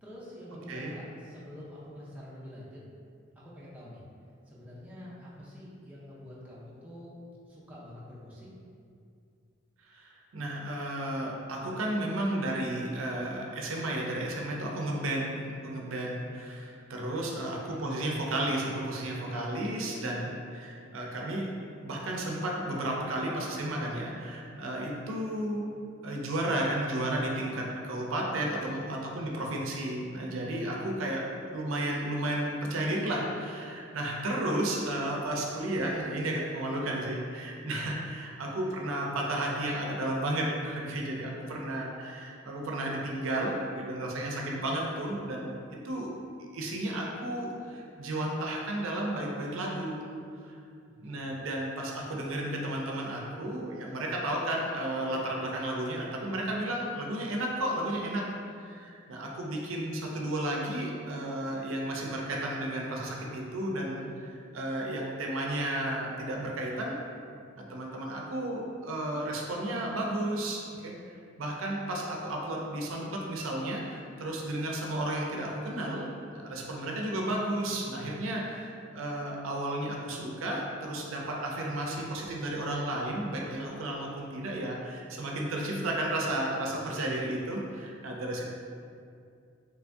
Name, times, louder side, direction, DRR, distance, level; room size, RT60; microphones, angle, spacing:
voice 1, 0.0-2.8 3.4-4.0 4.5-7.1 7.5-8.5 17.7-18.0 29.0-29.5 38.6-38.9 41.1-41.5 44.3-44.6 50.9-51.4 77.0-77.2, left 1 dB, 10° right, -8 dB, 0.6 m, -47 dB
voice 2, 9.8-21.5 21.8-25.7 26.0-46.1 46.5-50.0 50.4-50.6 51.0-58.3 58.5-67.0 67.6-70.9 71.4-88.4, right 1 dB, 80° right, -1 dB, 0.5 m, -33 dB
3.2 x 2.6 x 3.4 m, 2.4 s
head